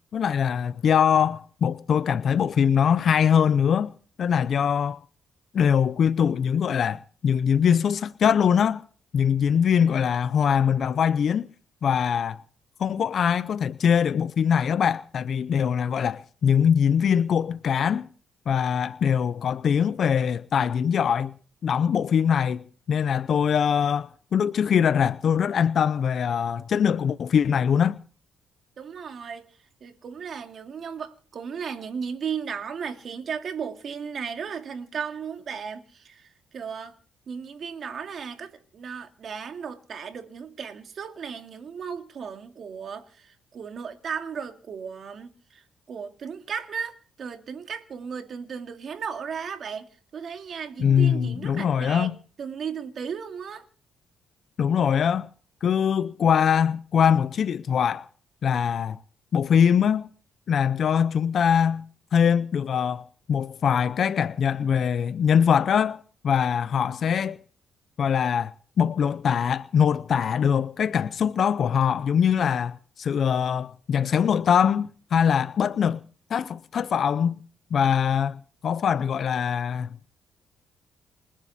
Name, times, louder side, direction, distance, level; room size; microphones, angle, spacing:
voice 1, 0.1-3.9 4.2-5.0 5.5-8.8 9.1-11.5 11.8-12.4 12.8-18.1 18.5-21.3 21.6-28.0 50.8-52.1 54.6-55.3 55.6-58.1 58.4-59.0 59.3-60.1 60.5-61.8 62.1-67.4 68.0-68.5 68.8-76.0 76.3-77.4 77.7-79.9, left 7 dB, 55° left, 0.6 m, -22 dB
voice 2, 28.8-37.0 37.3-52.1 52.4-53.7, right 6 dB, 55° right, 2.5 m, -35 dB
28.5 x 11.0 x 4.3 m
cardioid pair, 90°, 0 cm